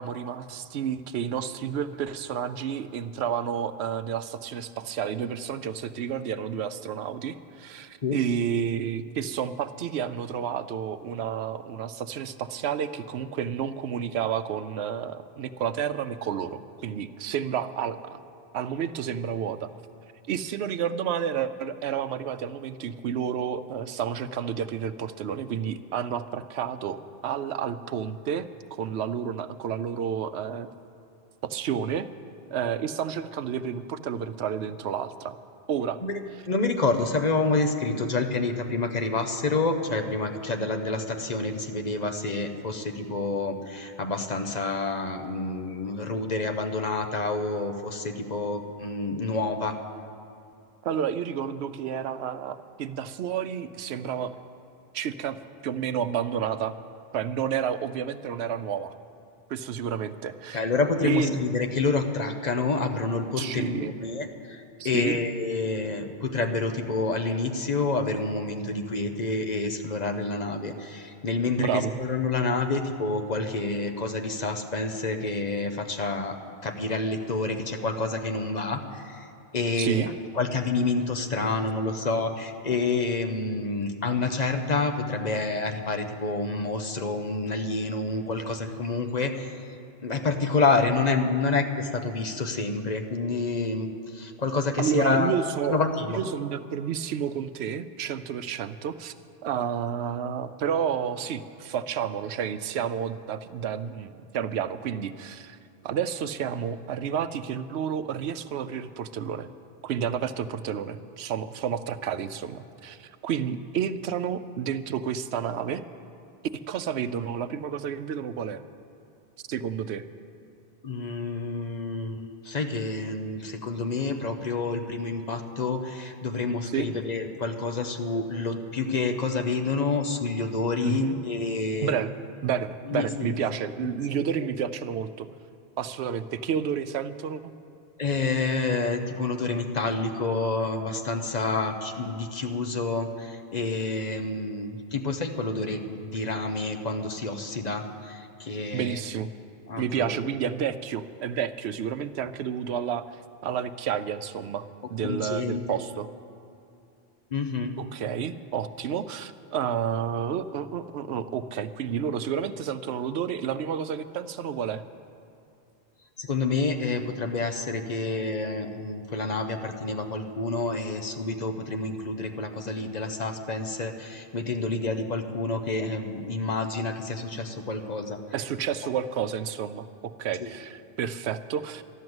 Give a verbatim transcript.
rimasti che i nostri due personaggi entravano eh, nella stazione spaziale. I due personaggi, non so se ti ricordi, erano due astronauti Sì. e che sono partiti e hanno trovato una, una stazione spaziale che comunque non comunicava con, eh, né con la Terra né con loro. Quindi sembra, al, al momento sembra vuota. E se non ricordo male, era- eravamo arrivati al momento in cui loro eh, stavano cercando di aprire il portellone, quindi hanno attraccato al, al ponte con la loro, na- con la loro eh, stazione eh, e stanno cercando di aprire il portello per entrare dentro l'altra. Non mi Ora, ri- non mi ricordo se avevamo descritto già il pianeta prima che arrivassero, cioè prima che- cioè dalla, della stazione che si vedeva se fosse tipo abbastanza mm, rudere, abbandonata o fosse tipo mm, nuova. allora, io ricordo che era che da fuori sembrava circa più o meno abbandonata, cioè non era, ovviamente non era nuova, questo sicuramente. Ok, allora potremmo scrivere che E loro attraccano, aprono il sì, portellone sì. e potrebbero tipo all'inizio avere un momento di quiete e esplorare la nave. Nel mentre che Bravo. esplorano la nave, tipo qualche cosa di suspense che faccia capire al lettore che c'è qualcosa che non va e anche Sì, qualche avvenimento strano, non lo so. E mm, a una certa potrebbe arrivare tipo un mostro, un alieno, un qualcosa che comunque è particolare, non è, non è che è stato visto sempre, quindi qualcosa che allora io, sia so- io innovativo. sono d'accordissimo con te, cento per cento, ah, però sì, facciamolo, cioè iniziamo da, da- piano piano. Quindi adesso siamo arrivati che loro riescono ad aprire il portellone, quindi hanno aperto il portellone, sono, sono attraccati insomma. Quindi entrano dentro questa nave e cosa vedono? La prima cosa che vedono qual è, secondo te? Mm, sai che secondo me proprio il primo impatto dovremmo Sì? scrivere qualcosa su lo- più che cosa vedono, sugli odori Mhm. e Bene, bene, gli bene, mi istinti. piace. Gli odori mi piacciono molto, assolutamente. Che odori sentono? È tipo un odore metallico, abbastanza chi- di chiuso, e, mm, tipo sai quell'odore di rame quando si ossida? Che... Benissimo, mi piace. Ok, Quindi è vecchio, è vecchio, sicuramente anche dovuto alla, alla vecchiaia, insomma, o del, del pungente. posto. Mhm. Ok, ottimo. Ah, uh, uh, uh, uh, ok, quindi loro sicuramente sentono l'odore. La prima cosa che pensano qual è? Secondo me eh, potrebbe essere che mm, quella nave apparteneva a qualcuno e subito potremmo includere quella cosa lì della suspense, mettendo l'idea di qualcuno che eh, immagina che sia successo qualcosa. È successo qualcosa, insomma. Sì. Ok, perfetto.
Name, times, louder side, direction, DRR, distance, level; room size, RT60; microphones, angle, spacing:
voice 1, 0.0-18.2 18.5-19.7 20.3-30.7 31.4-32.1 32.5-35.4 35.7-36.0 50.8-54.3 54.9-55.4 55.6-56.7 57.1-58.9 59.5-60.6 61.0-61.4 63.4-63.9 64.8-65.2 71.6-71.9 79.8-80.1 94.8-95.8 96.2-99.1 99.4-105.6 105.8-109.5 109.8-115.8 116.7-118.6 119.5-120.1 126.7-126.9 130.8-131.2 131.8-132.1 132.4-135.3 135.8-137.5 148.7-149.3 149.8-153.1 153.4-156.1 157.8-164.8 178.3-181.8, right 8 dB, 90° right, 12 dB, 0.9 m, -30 dB
voice 2, 36.5-49.8 60.5-76.4 76.6-79.3 79.5-89.5 90.0-95.3 95.7-96.2 120.8-131.9 132.9-133.3 134.1-134.5 138.0-149.0 149.7-150.1 155.0-155.8 157.3-157.7 166.2-178.2 180.4-180.5, left 3 dB, 45° left, 6 dB, 0.9 m, -28 dB
12.0 x 11.5 x 7.8 m, 2.5 s
omnidirectional pair, 1.1 m